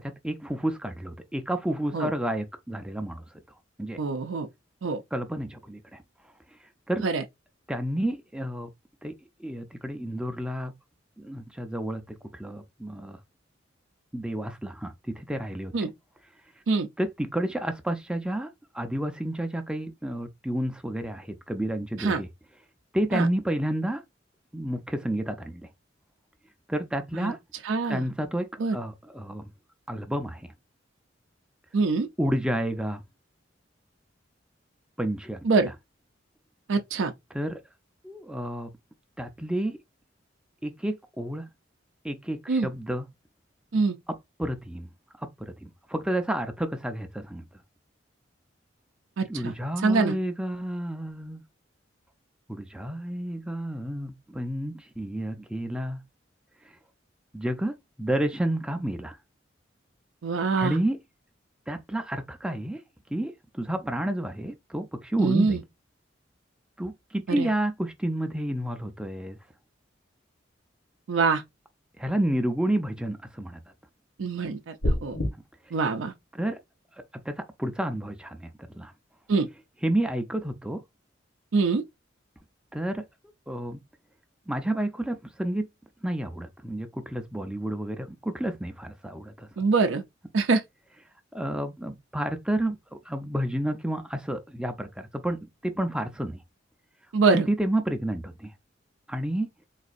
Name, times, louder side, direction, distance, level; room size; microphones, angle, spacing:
voice 1, 0.0-3.2 3.8-4.0 5.1-6.0 6.9-7.0 7.7-8.7 9.0-9.1 9.4-10.7 11.2-13.2 14.1-15.9 17.0-22.3 22.9-24.0 24.5-25.7 26.7-27.4 27.9-29.5 29.9-30.5 32.2-33.0 35.0-35.4 37.3-37.6 38.0-38.7 39.2-39.8 40.6-41.5 42.0-43.1 44.1-44.9 45.2-47.5 49.3-51.4 52.5-56.0 57.3-59.2 60.5-61.0 61.7-62.8 63.1-65.6 66.8-69.4 72.0-73.6 76.3-76.6 77.3-78.9 79.8-80.8 82.7-83.0 83.5-83.8 84.5-85.7 86.0-89.5 91.3-92.8 93.1-96.4 97.3-98.5 99.1-99.5, right 1 dB, 5° right, 0.4 m, -30 dB
voice 2, 4.0-4.5 4.8-5.0 7.0-7.2 15.7-15.9 16.7-16.9 22.0-22.2 23.1-23.3 27.1-27.3 27.6-28.1 28.6-28.8 31.7-32.1 35.4-35.7 36.7-37.1 42.5-42.7 43.7-44.0 49.2-49.5 49.8-50.2 60.2-60.8 65.2-65.6 67.3-67.5 71.1-71.4 74.2-75.2 75.7-76.1 79.3-79.5 81.5-81.8 89.6-90.0 90.3-90.6 97.1-97.5, right 4 dB, 80° right, 0.5 m, -24 dB
sound 1, 74.8-75.3, left 1 dB, 55° left, 0.9 m, -25 dB
4.0 x 2.6 x 2.4 m
head